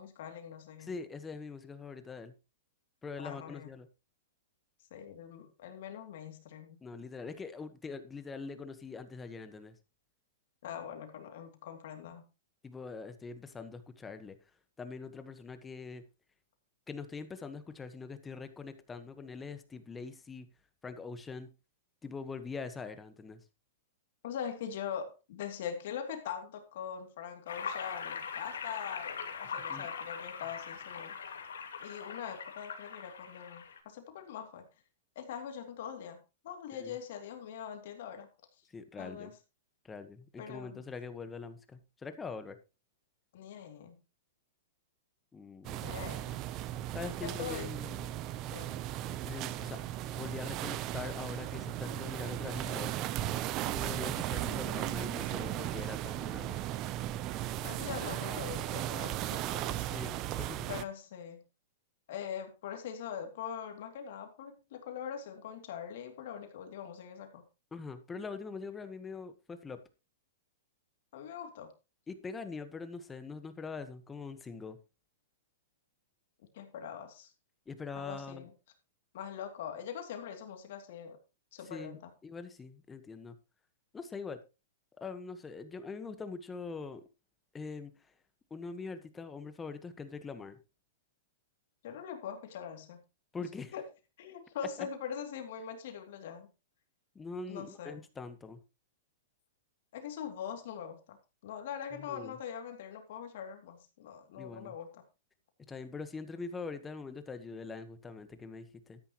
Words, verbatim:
Skyling, no sé qué. Sí, esa es mi música favorita de él. Pero es la Ah, más muy conocida. bien. Sí, el, el menos mainstream. No, literal. Es que uh, te- literal le conocí antes de ayer, ¿entendés? Ah, bueno, con- em- comprendo. Tipo, estoy empezando a escucharle. También otra persona que, que no estoy empezando a escuchar, sino que estoy reconectando con él es Steve Lacy, Frank Ocean. Tipo, volví a esa era, ¿entendés? O sea, es que yo decía, ¿qué es lo que tanto con Frank Ocean? Basta. O sea, en esa Mm. época que estaba así su... Y una época, creo que era cuando... Hace poco nomás fue. Estaba escuchando todo el día. Todo el día yo Eh, decía, Dios mío, entiendo ahora. sí, Tal real yo. vez. Real yo. ¿En qué momento Pero será que vuelve la música? ¿Será que va a volver? ni ahí. Mm. Ni ahí. ¿Sabes quién Después, también? Eh, o sea, volví a reconectar ahora que se está haciendo mirar otra vez mi cabeza. Y volví a escuchar tipo Fortnite, tipo porque era todo nuevo. hace rato. Sí, Pero sí. Eh, por eso hizo, por más que nada, por la colaboración con Charlie y por la única última música que sacó. ajá. Pero la última música para mí medio fue flop. A mí me gustó. Y pega Neo, pero no sé, no, no esperaba eso, como un single. ¿Qué esperabas? Y Algo esperaba, así, más loco. Ella siempre hizo música así, súper sí, lenta. igual y sí, entiendo. No sé, igual. Ah, no sé, yo, a mí me gusta mucho, em, uno de mis artistas hombres favoritos es Kendrick Lamar. Yo no le puedo escuchar a ese. ¿Por qué? No sé, me parece así muy machirulo ya. No, no No no sé. es tanto. Es que su voz no me gusta. No, la verdad que no, no No, te voy a mentir, no puedo escuchar más. No, y no, no me bueno, gusta. está bien, pero sí entre mis favoritas del momento está Jude Line, justamente, que me dijiste.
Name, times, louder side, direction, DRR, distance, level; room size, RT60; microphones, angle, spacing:
voice 1, 0.0-0.9 3.2-3.7 4.9-6.8 10.6-12.2 24.2-31.2 31.8-34.7 35.1-38.3 39.0-39.4 40.4-40.8 43.3-44.0 45.8-46.4 47.2-47.7 48.5-48.8 55.2-55.8 57.6-59.9 60.7-61.4 62.1-67.4 71.1-71.7 76.5-77.3 77.9-78.5 79.1-81.2 81.5-82.1 91.8-93.0 93.7-93.8 94.2-96.5 97.5-98.0 99.9-101.2 101.4-105.0, left 8 dB, 60° left, 5 dB, 2.9 m, -42 dB
voice 2, 0.8-2.3 3.0-3.9 6.8-9.7 12.6-14.4 14.8-16.0 16.9-20.5 20.8-21.5 22.0-23.4 29.7-29.9 36.8-36.9 38.7-39.3 39.8-42.6 45.3-45.9 46.9-48.1 49.0-52.9 53.6-56.7 59.9-60.7 67.7-69.8 72.1-74.8 77.7-78.5 81.6-82.0 82.2-83.4 83.9-84.4 85.0-87.0 87.5-87.9 88.5-90.6 93.3-93.7 94.8-94.9 97.1-98.6 101.9-102.4 104.4-104.7 105.7-109.0, left 4 dB, 15° left, 10 dB, 1.4 m, -43 dB
Stream Underwater, 27.5-33.8, left 6 dB, 85° left, 2.5 m, -41 dB
sound 1, 45.6-60.8, right 13 dB, 35° right, 0.7 m, -36 dB
13.0 x 10.0 x 3.1 m, 0.28 s
hypercardioid pair, 140°, 0 cm